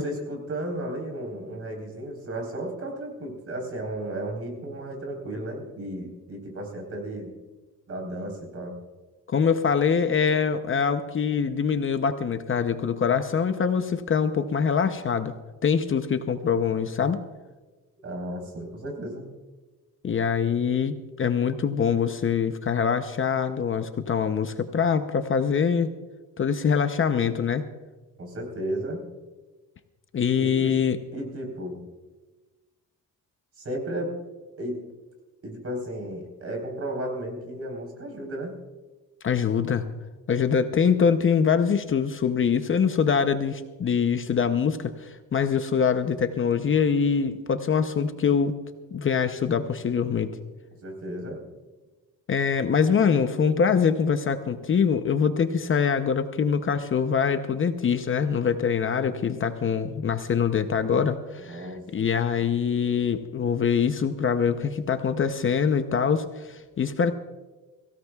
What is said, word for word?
Você escutando ali um, um reggaezinho, você vai só ficar tranquilo. Assim, é um, é um ritmo mais tranquilo, né? E, e tipo assim, até de, da dança e tal. Como eu falei, é, é algo que diminui o batimento cardíaco do coração e faz você ficar um pouco mais relaxado. Tem estudos que comprovam isso, sabe? Ah, sim, com certeza. E aí é muito bom você ficar relaxado, ao escutar uma música para para fazer todo esse relaxamento, né? Com certeza. E, E e tipo, sempre é, e, e, tipo assim, é comprovado mesmo que a música ajuda, né? ajuda, ajuda. Tem, então, tem vários estudos sobre isso. Eu não sou da área de, es- de estudar música, mas eu sou da área de tecnologia e pode ser um assunto que eu venha a estudar posteriormente. Com certeza. É, mas, mano, foi um prazer conversar contigo. Eu vou ter que sair agora porque meu cachorro vai pro dentista, né? No veterinário, que ele tá com nascendo o dente agora. Nossa. E aí, vou ver isso pra ver o que é que tá acontecendo e tal. E espero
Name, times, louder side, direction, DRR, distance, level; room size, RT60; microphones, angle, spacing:
voice 1, 0.0-7.3 7.9-8.7 18.0-19.3 28.2-29.0 30.3-30.7 31.1-31.8 33.6-34.1 34.6-34.8 35.4-38.5 50.8-51.4 61.4-62.0, right 1 dB, 45° right, 1 dB, 4.0 m, -34 dB
voice 2, 9.3-15.3 15.6-17.2 20.0-25.9 26.4-27.7 30.1-31.0 39.2-39.9 40.3-48.6 48.9-50.3 52.3-61.7 61.9-67.2, left 6 dB, 40° left, 9 dB, 0.7 m, -24 dB
23.5 x 16.5 x 2.3 m, 1.2 s
cardioid pair, 135°, 32 cm